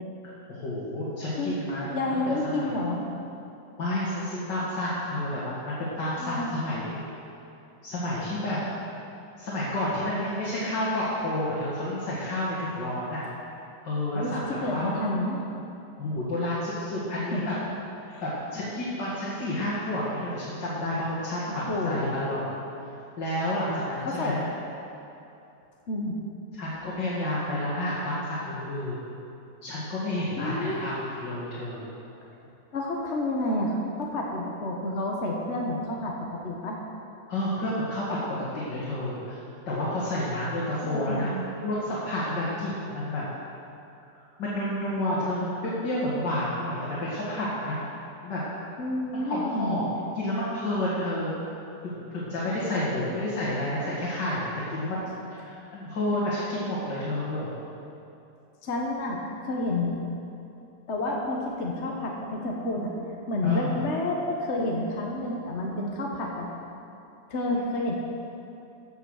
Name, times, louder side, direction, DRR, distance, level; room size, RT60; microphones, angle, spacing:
voice 1, 0.5-2.7 3.8-7.0 7.8-8.6 9.4-13.2 13.8-14.9 16.0-17.5 18.2-22.5 23.2-24.4 26.5-29.0 29.6-31.9 37.3-39.4 39.7-41.3 41.6-43.2 44.4-47.8 48.2-48.4 49.1-49.9 50.1-51.3 51.8-55.0 55.3-57.5 63.4-63.8, left 1 dB, 80° left, -8 dB, 2.5 m, -30 dB
voice 2, 1.8-3.0 6.2-6.6 14.1-14.3 14.6-15.4 17.3-17.4 18.1-18.2 21.5-22.1 24.0-24.4 25.9-26.2 30.4-30.8 32.7-36.8 40.8-41.3 48.8-49.8 58.6-60.0 60.9-62.9 63.3-66.5 67.3-67.9, left 2 dB, 45° left, -1 dB, 1.3 m, -29 dB
15.0 x 5.8 x 6.4 m, 2.7 s
omnidirectional pair, 1.9 m